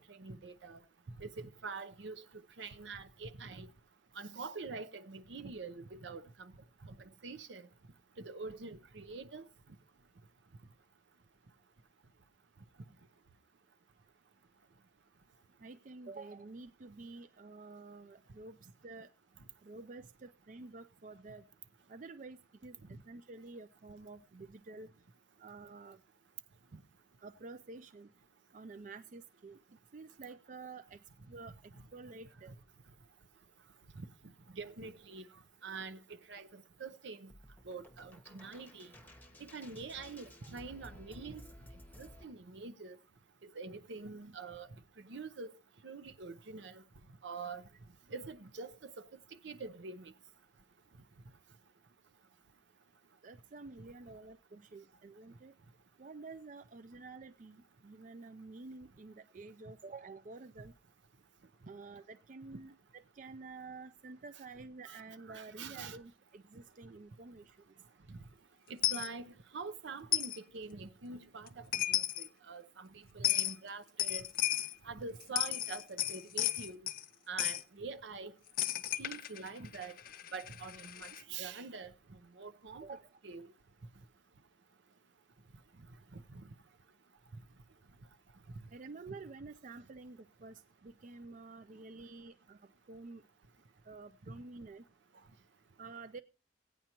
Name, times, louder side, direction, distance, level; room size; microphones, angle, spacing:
voice 1, 0.1-0.8 1.2-2.2 2.6-3.7 4.2-6.5 6.8-7.7 8.2-9.4 22.9-23.0 26.7-26.8 34.0-34.1 34.5-35.3 35.6-36.0 36.3-37.3 37.6-38.9 39.4-41.4 42.0-43.0 43.4-44.7 45.0-45.5 45.8-46.8 47.2-47.6 48.1-49.0 49.4-50.1 64.9-65.0 65.3-66.0 68.1-68.2 68.7-74.3 74.8-76.9 77.3-78.3 79.0-80.0 80.3-82.8 83.2-83.5 86.1-86.4, right 4 dB, 70° right, 0.7 m, -45 dB
voice 2, 15.6-18.6 18.8-19.1 19.6-21.4 21.9-24.9 25.4-26.0 27.2-28.1 28.5-31.0 31.3-32.5 53.2-55.6 56.0-60.7 61.6-67.6 82.8-83.2 88.7-92.6 92.9-93.2 93.9-94.8 95.8-96.2, right 3 dB, 45° right, 0.4 m, -50 dB
Atmospheric eerie song, 37.3-42.2, left 1 dB, 10° left, 0.9 m, -55 dB
Coin (dropping), 68.8-69.1 70.1-70.4 71.5-71.6 71.7-72.3 73.2-73.6 74.0-74.7 75.2-77.0 77.4-77.6 78.6-81.2, left 13 dB, 50° left, 0.4 m, -34 dB
17.0 x 9.1 x 2.9 m
head